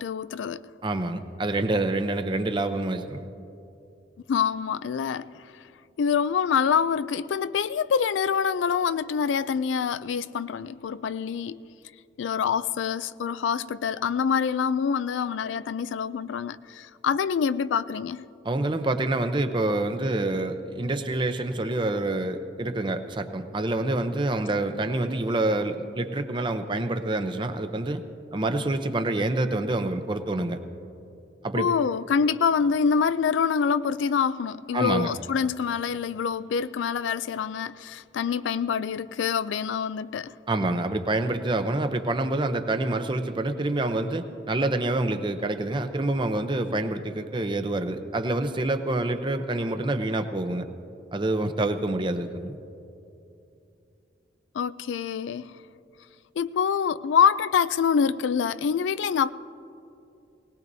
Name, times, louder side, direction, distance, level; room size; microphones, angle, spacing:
voice 1, 0.0-0.7 4.3-5.7 6.0-11.6 12.2-18.3 31.5-40.4 54.5-55.6 56.4-59.3, left 6 dB, 85° left, 0.4 m, -26 dB
voice 2, 0.8-3.2 18.4-28.0 28.3-30.6 31.4-31.7 34.7-35.1 40.5-50.7 51.1-52.5, right 2 dB, 25° right, 0.6 m, -27 dB
20.0 x 18.5 x 2.7 m
head